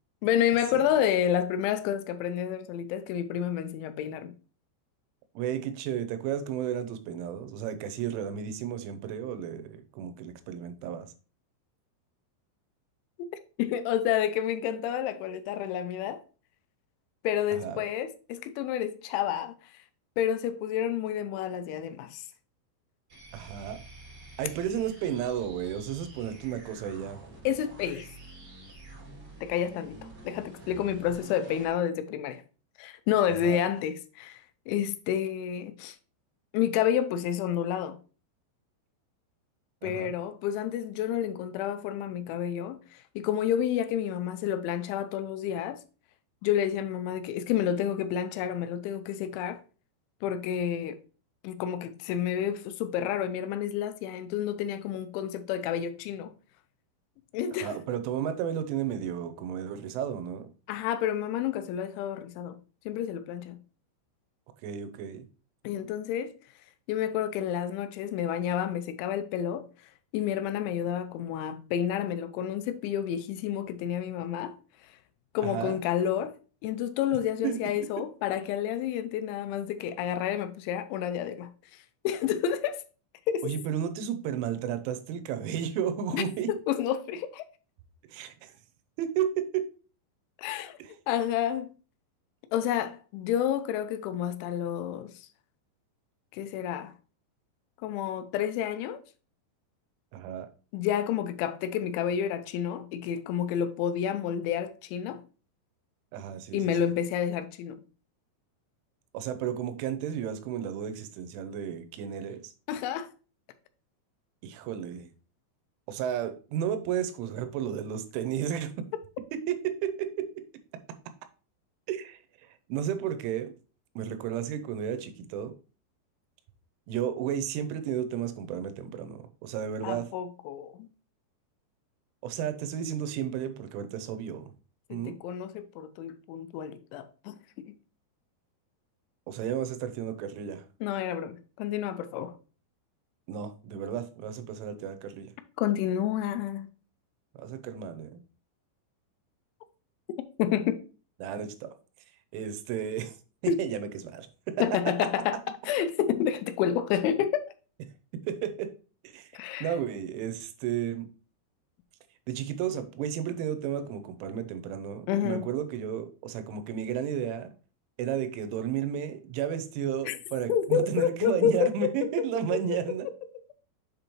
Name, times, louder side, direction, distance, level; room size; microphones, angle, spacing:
voice 1, 0.2-4.3 13.2-13.3 13.6-16.2 17.2-19.5 20.2-22.3 27.4-28.1 29.4-30.0 30.2-32.4 32.8-36.0 36.5-38.0 39.8-45.8 46.4-49.6 50.2-51.0 51.4-56.3 57.3-57.8 60.7-62.6 62.9-63.6 65.6-66.3 66.9-69.7 70.1-74.6 75.3-76.3 76.6-82.8 83.3-83.5 86.1-87.4 90.4-90.8 91.1-91.7 92.5-95.3 96.3-96.9 97.8-99.0 100.7-105.2 106.5-107.8 112.7-113.1 129.8-130.9 134.9-137.7 140.8-142.3 145.6-146.7 150.4-150.8 153.5-153.6 154.6-157.4 159.3-159.7 165.1-165.5 170.1-170.2 170.5-173.1, left 9 dB, 85° left, 2.9 m, -29 dB
voice 2, 5.4-11.1 17.5-17.8 23.3-23.8 24.4-27.2 33.4-33.6 39.8-40.1 57.6-60.5 64.6-65.3 75.4-75.8 77.4-77.6 83.4-86.5 88.1-88.5 89.0-89.7 90.8-90.9 100.1-100.5 106.1-106.9 109.1-112.5 114.4-115.1 115.9-118.9 119.3-120.4 121.9-122.2 122.7-123.5 124.0-125.5 126.9-130.1 132.2-134.5 134.9-135.2 139.3-140.7 143.3-145.3 147.4-148.2 151.2-151.7 152.3-153.2 153.6-155.1 158.3-158.7 159.0-161.1 162.3-167.5 168.0-173.1, right 9 dB, 90° right, 3.1 m, -33 dB
sound 1, 23.1-31.7, right 2 dB, 40° right, 1.6 m, -48 dB
7.2 x 5.1 x 3.0 m
omnidirectional pair, 5.4 m